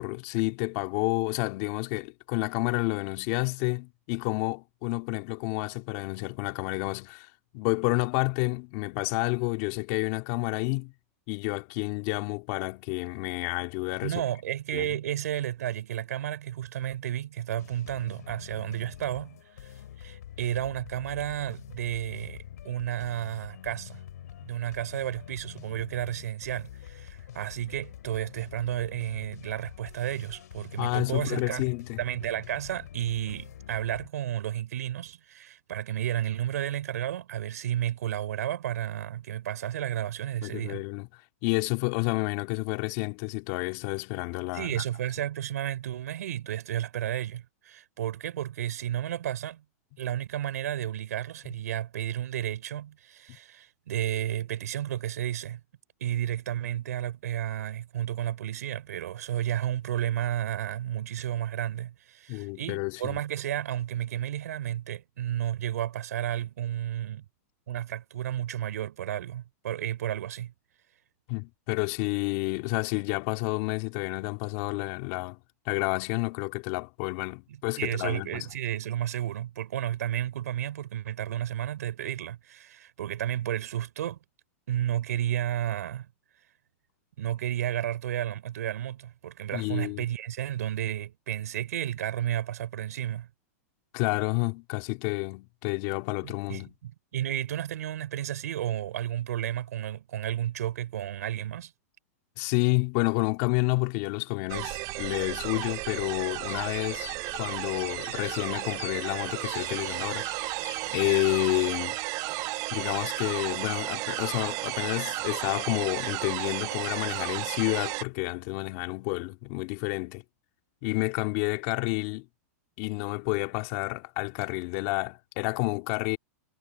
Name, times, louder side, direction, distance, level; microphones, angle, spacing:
voice 1, 0.0-7.3 7.5-10.9 11.3-14.1 14.7-14.9 30.8-32.0 40.4-41.1 41.4-44.8 62.3-63.2 71.3-75.4 75.7-78.5 89.5-90.0 93.9-96.7 102.4-107.1 107.3-110.3 110.9-112.0 112.7-120.2 120.8-122.3 122.8-126.2, left 26 dB, 50° left, 3.0 m, -30 dB
voice 2, 14.0-24.0 24.4-31.6 32.0-40.8 44.5-49.6 50.0-55.6 56.0-67.2 67.7-70.5 77.5-84.2 84.7-86.1 87.2-93.3 96.2-101.7, right 11 dB, 75° right, 4.4 m, -32 dB
sound 1, 17.6-34.1, left 11 dB, 80° left, 2.5 m, -46 dB
sound 2, 104.5-118.0, right 21 dB, 40° right, 0.7 m, -33 dB
Bird vocalization bird call bird song, 106.5-111.7, left 11 dB, 25° left, 4.5 m, -47 dB
hypercardioid pair, 135°, 9 cm